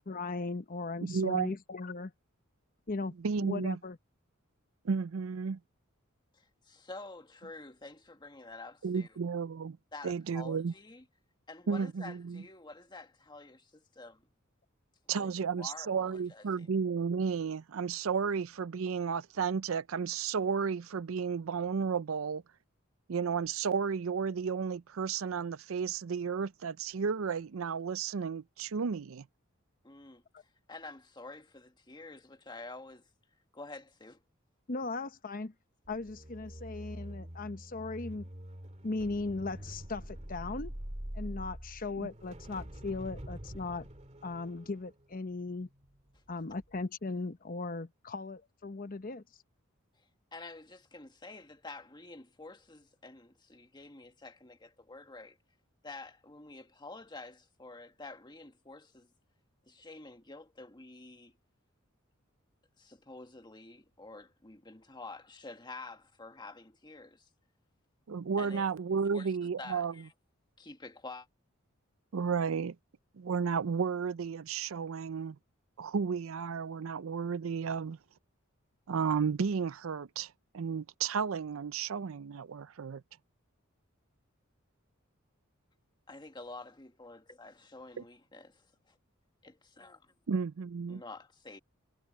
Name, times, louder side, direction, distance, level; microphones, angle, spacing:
voice 1, 0.1-2.1 2.9-4.0 34.7-35.5 35.9-38.3 38.8-40.7 41.1-43.9 44.2-45.7 46.3-49.2, left 3 dB, 40° left, 0.9 m, -38 dB
voice 2, 1.0-1.5 3.2-3.8 4.8-5.6 8.8-9.8 10.0-10.7 11.7-12.4 15.1-22.4 23.1-29.3 42.0-42.1 68.1-69.9 72.1-72.8 73.1-75.4 75.8-78.0 78.9-83.0 90.3-91.0, right 6 dB, 70° right, 0.5 m, -33 dB
voice 3, 6.3-9.1 9.9-11.0 11.5-14.3 15.2-16.7 29.8-30.2 30.7-33.1 33.5-34.2 50.3-55.4 55.8-59.1 59.7-61.3 62.8-67.3 68.4-68.7 69.1-69.3 69.6-70.1 70.6-71.3 86.1-89.0 89.4-90.1 90.9-91.6, left 3 dB, 20° left, 1.6 m, -49 dB
sound 1, 35.9-46.2 46.5-46.8, equal, 35° right, 2.1 m, -45 dB
head